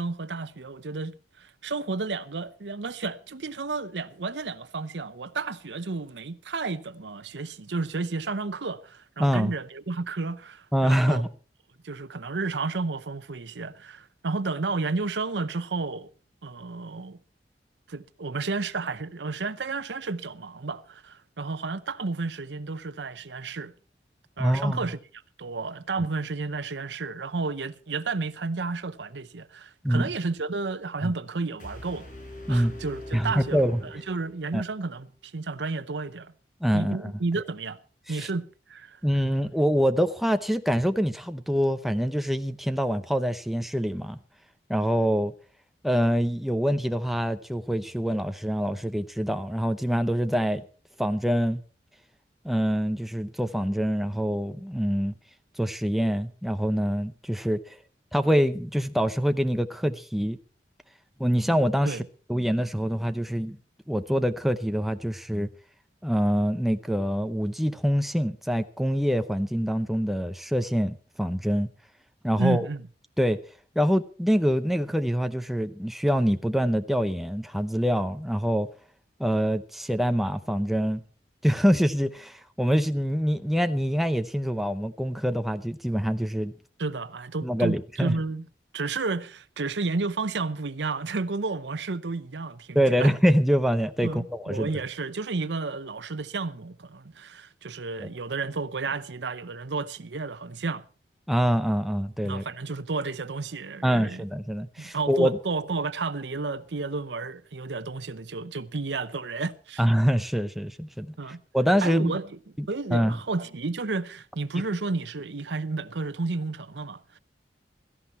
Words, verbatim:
和大学，我觉得生活的两个两个选就变成了两完全两个方向。我大学就没太怎么学习，就是学习上上课，然后跟着别挂科，然后就是可能日常生活丰富一些。然后等到我研究生了之后，呃，这我们实验室还是呃实验再加上实验室比较忙吧，然后好像大部分时间都是在实验室，呃，上课时间也不多，大部分时间在实验室，然后也也再没参加社团这些，可能也是觉得好像本科也玩够了，嗯，就是就大学就是研究生可能偏向专业多一点。嗯，你的怎么样？你是？嗯，我我的话其实感受跟你差不多，反正就是一天到晚泡在实验室里嘛，然后，呃，有问题的话就会去问老师，让老师给指导，然后基本上都是在仿真，嗯，就是做仿真，然后嗯做实验，然后呢就是他会就是导师会给你一个课题，我你像我当时读研的时候的话，就是我做的课题的话就是。呃，那个五 G 通信在工业环境当中的射线仿真，然后、嗯、对，然后那个那个课题的话，就是需要你不断的调研、查资料，然后呃写代码仿真，就是我们是你你应该你应该也清楚吧？我们工科的话，就基本上就是是的，哎，都那个流程。只是只是研究方向不一样，这工作模式都一样。听对对对，研究方向对工作模式。我也是，就是一个老师的项目，可能就是有的人做国家级的，有的人做企业的横向。啊啊啊！对对，反正就是做这些东西。嗯，是的，是的。然后做做做个差不离了，毕业论文有点东西的就就毕业走人。啊，是是是是的。嗯，我当时我我有点好奇，就是你不是说你是一开始你本科是通信工程的吗？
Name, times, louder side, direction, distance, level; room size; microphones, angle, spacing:
voice 1, 0.0-11.2 11.8-16.1 16.4-17.2 17.9-23.7 24.4-25.0 25.4-32.1 32.5-36.3 36.7-37.8 38.1-39.0 61.8-62.0 72.4-72.8 86.8-88.5 88.7-93.1 94.0-100.8 102.2-104.2 104.8-109.8 111.2-111.4 111.8-112.4 112.7-117.2, right 3 dB, 90° right, 0.8 m, -32 dB
voice 2, 9.2-9.5 10.7-11.3 24.4-24.8 29.8-30.1 31.0-31.1 32.5-32.8 33.1-33.8 34.5-34.6 36.6-37.1 38.1-38.3 39.0-44.2 44.7-45.3 45.8-50.6 51.0-51.6 52.4-55.1 55.6-57.8 58.1-60.4 61.2-62.0 62.3-63.6 63.9-65.5 66.0-71.7 72.2-72.7 73.2-73.4 73.7-78.7 79.2-81.0 81.4-86.5 87.4-88.2 92.7-94.7 98.0-98.1 101.3-102.4 103.8-105.4 109.8-111.1 111.5-112.2 112.6-113.2, equal, ahead, 0.7 m, -25 dB
sound 1, 31.6-34.7, left 1 dB, 50° left, 4.9 m, -42 dB
17.0 x 13.5 x 4.3 m
head